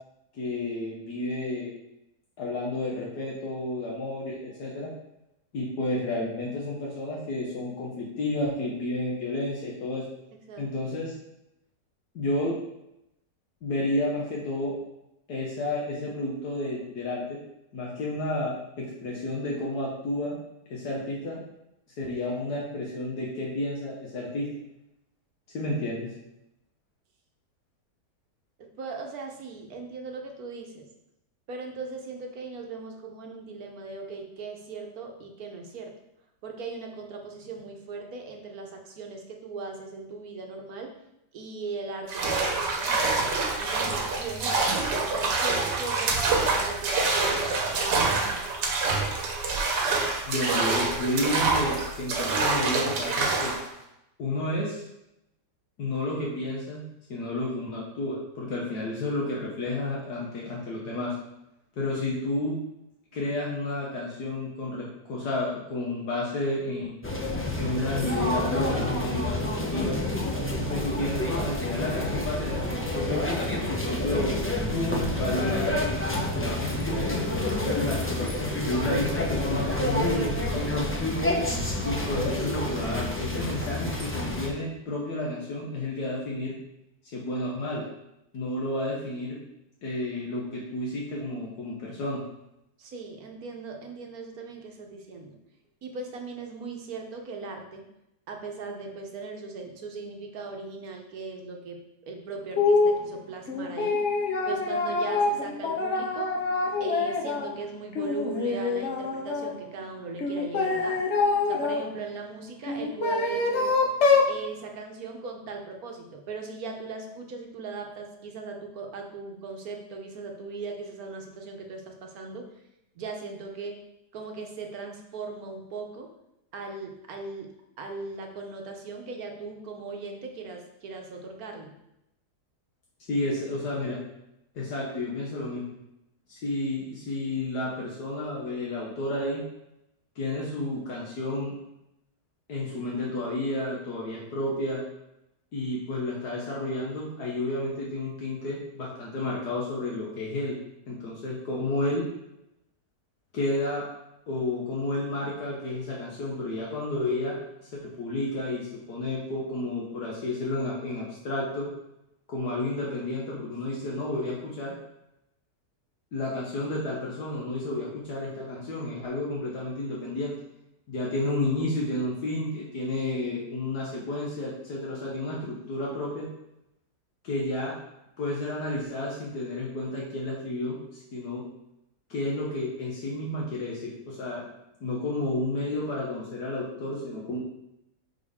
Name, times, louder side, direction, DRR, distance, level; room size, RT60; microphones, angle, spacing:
voice 1, 0.3-1.7 2.4-4.9 5.5-10.1 10.6-11.1 12.1-12.6 13.6-14.7 15.3-17.4 17.7-20.4 20.7-21.4 22.0-24.5 25.5-26.1 50.3-53.5 54.2-54.8 55.8-56.8 57.1-61.1 61.8-62.6 63.1-67.0 67.6-70.0 70.7-74.3 74.7-80.9 81.8-86.5 87.1-87.9 88.3-89.4 89.8-92.2 133.1-134.0 134.5-135.8 136.3-139.4 140.2-141.6 142.5-144.8 145.5-150.6 150.9-152.1 153.3-153.9 154.3-161.7 162.3-164.8 166.1-170.3 170.9-176.3 177.2-177.8 178.2-181.4 182.1-184.5 184.8-187.4, left 2 dB, 70° left, -4 dB, 1.6 m, -31 dB
voice 2, 10.3-10.9 28.6-30.9 31.5-35.9 36.4-40.9 41.3-43.2 43.6-48.5 92.8-95.4 95.8-97.9 98.3-104.0 104.5-106.3 106.8-111.0 111.5-113.8 114.3-122.5 122.9-123.8 124.1-126.1 126.5-131.8, right 4 dB, 65° right, 3 dB, 1.3 m, -39 dB
sound 1, 42.1-53.6, right 3 dB, 85° right, 1.7 m, -26 dB
sound 2, 67.0-84.5, left 1 dB, 15° left, 0.5 m, -29 dB
sound 3, 102.6-103.0 103.5-107.5 107.9-109.5 110.2-111.8 112.6-114.3, left 3 dB, 50° left, 1.0 m, -25 dB
8.6 x 4.1 x 3.6 m, 0.86 s
omnidirectional pair, 1.8 m